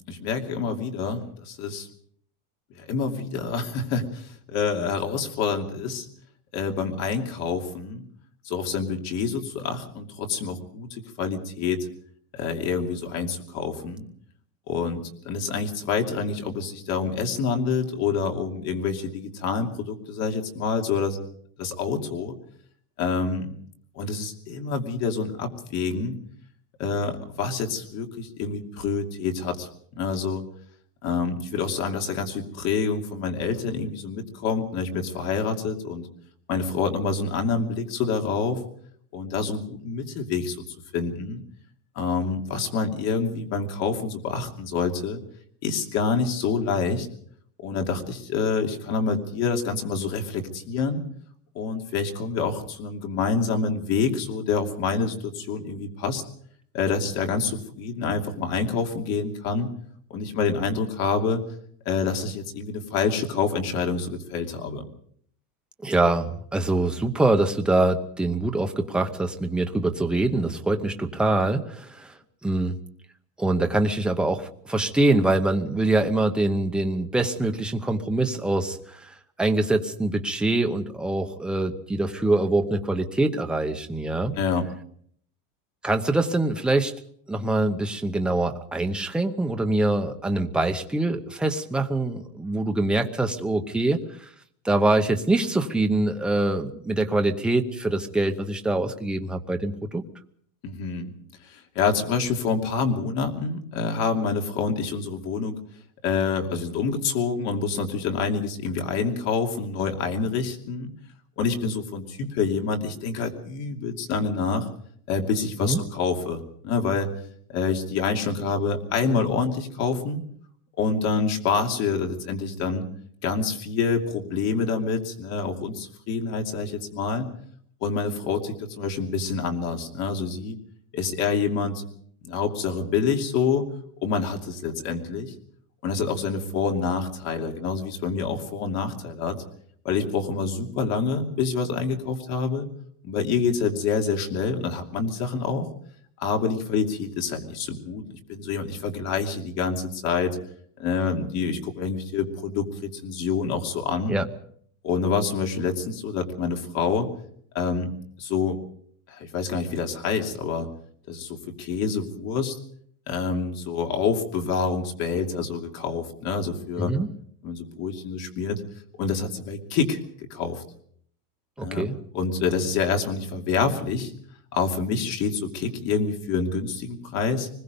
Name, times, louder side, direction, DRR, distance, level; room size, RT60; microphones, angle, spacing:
voice 1, 0.1-1.9 2.7-6.1 6.5-8.0 8.4-11.9 12.3-14.1 14.7-21.2 21.6-22.3 23.0-23.5 24.0-26.2 26.8-29.7 30.0-30.4 31.0-36.1 36.5-38.6 39.1-40.6 40.9-41.4 42.0-45.2 45.6-47.1 47.6-51.0 51.5-56.2 56.7-59.7 60.1-61.4 61.8-64.9 84.4-84.7 100.6-101.1 101.4-105.6 106.0-110.9 111.4-114.7 115.1-117.1 117.5-120.2 120.8-122.8 123.2-127.3 127.8-130.6 130.9-131.8 132.2-133.7 134.0-135.3 135.8-139.4 139.8-142.7 143.0-145.7 146.2-148.0 148.3-150.4 150.8-154.2 154.8-157.1 157.5-157.9 158.2-158.6 159.1-160.7 161.1-162.5 163.1-166.9 167.4-168.6 169.0-170.0 170.3-170.6 171.6-171.9 172.1-174.1 174.5-177.5, left 5 dB, 35° left, 4 dB, 2.8 m, -27 dB
voice 2, 65.8-72.1 72.4-72.8 73.4-84.3 85.8-86.9 87.3-94.0 94.6-100.0 115.6-115.8 154.1-154.3 166.8-167.1 171.6-172.0, right 2 dB, ahead, 5 dB, 0.8 m, -24 dB
25.0 x 21.0 x 5.3 m, 0.62 s
supercardioid pair, 175°, 44 cm